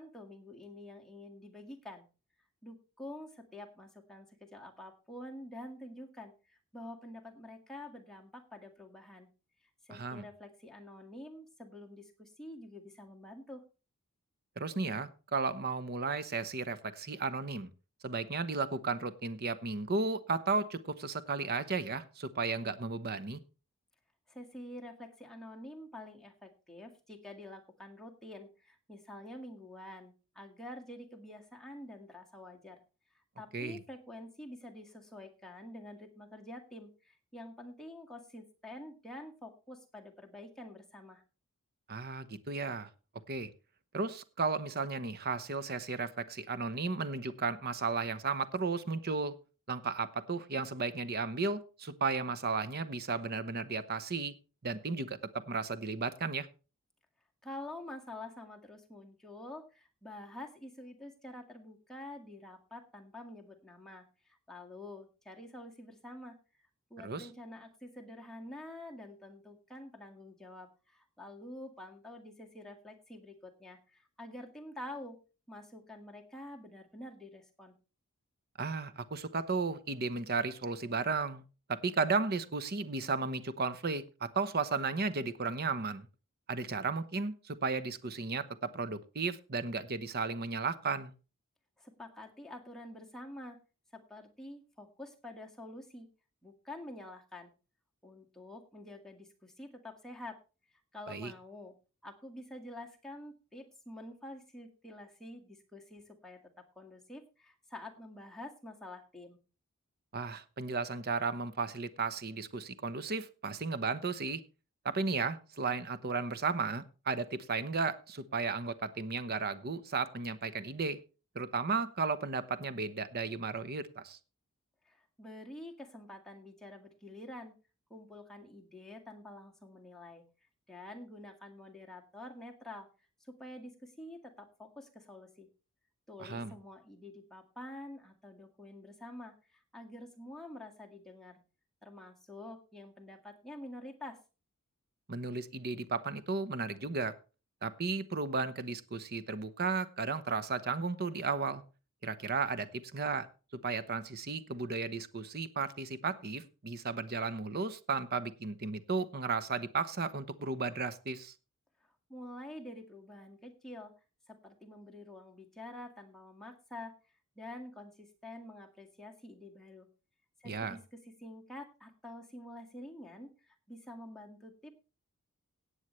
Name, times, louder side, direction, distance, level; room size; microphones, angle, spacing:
voice 1, 0.0-2.1 2.6-9.3 9.9-13.6 24.3-32.8 33.1-41.2 57.4-66.4 66.9-75.2 75.5-77.7 91.8-93.6 93.9-96.1 96.4-97.5 98.0-100.4 100.9-101.8 102.0-109.4 124.9-127.5 127.9-130.2 130.7-132.9 133.2-135.5 136.1-141.4 141.8-144.2 162.1-163.9 164.3-166.9 167.4-169.9 170.4-174.7, left 1 dB, ahead, 1.9 m, -48 dB
voice 2, 9.9-10.2 14.6-17.7 18.0-23.4 33.5-33.8 41.9-42.9 43.3-43.5 43.9-49.4 49.7-54.3 54.6-56.5 67.0-67.3 78.6-81.4 81.7-86.1 86.5-91.1 101.1-101.3 110.1-114.4 114.8-121.0 121.3-124.2 136.2-136.5 145.1-147.2 147.6-151.6 152.0-153.3 153.6-161.3 170.4-170.8, right 4 dB, 45° right, 0.9 m, -34 dB
17.5 x 8.1 x 3.1 m
head